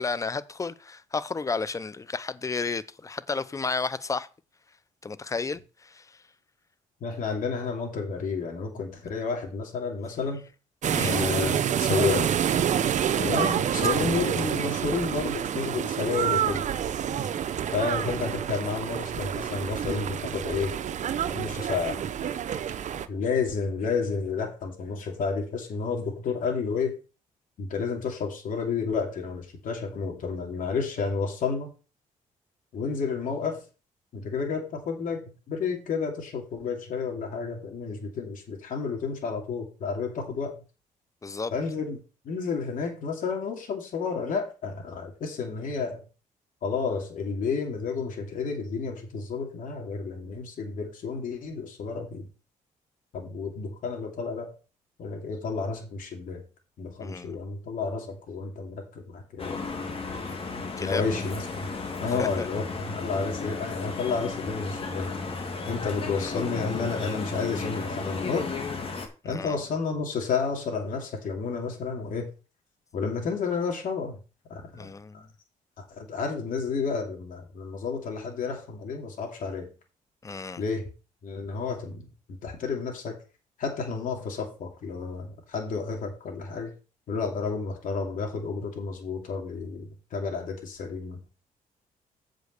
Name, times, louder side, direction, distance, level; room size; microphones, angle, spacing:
voice 1, 0.0-4.3 5.0-6.2 10.9-11.3 13.2-13.5 41.2-41.5 57.0-57.4 60.8-61.0 62.2-62.5 66.3-66.5 69.3-69.6 74.7-75.2 80.2-80.6, left 4 dB, 20° left, 0.6 m, -32 dB
voice 2, 7.0-10.4 11.0-11.5 11.8-12.3 13.1-16.7 17.7-20.7 21.3-22.0 23.1-26.9 27.6-31.7 32.7-33.6 34.1-40.6 41.5-42.0 42.2-46.0 46.6-52.3 53.1-54.5 55.0-56.4 56.8-59.7 60.8-61.7 62.0-65.2 65.7-68.6 69.2-72.3 72.9-74.2 74.5-74.9 75.8-79.7 80.6-80.9 81.2-82.1 82.4-83.1 83.6-86.7 87.1-91.2, left 5 dB, 65° left, 2.6 m, -31 dB
sound 1, 10.8-23.1, right 9 dB, 55° right, 0.8 m, -28 dB
sound 2, 59.4-69.1, left 4 dB, 40° left, 2.0 m, -34 dB
7.6 x 5.2 x 6.5 m
cardioid pair, 95°, 15 cm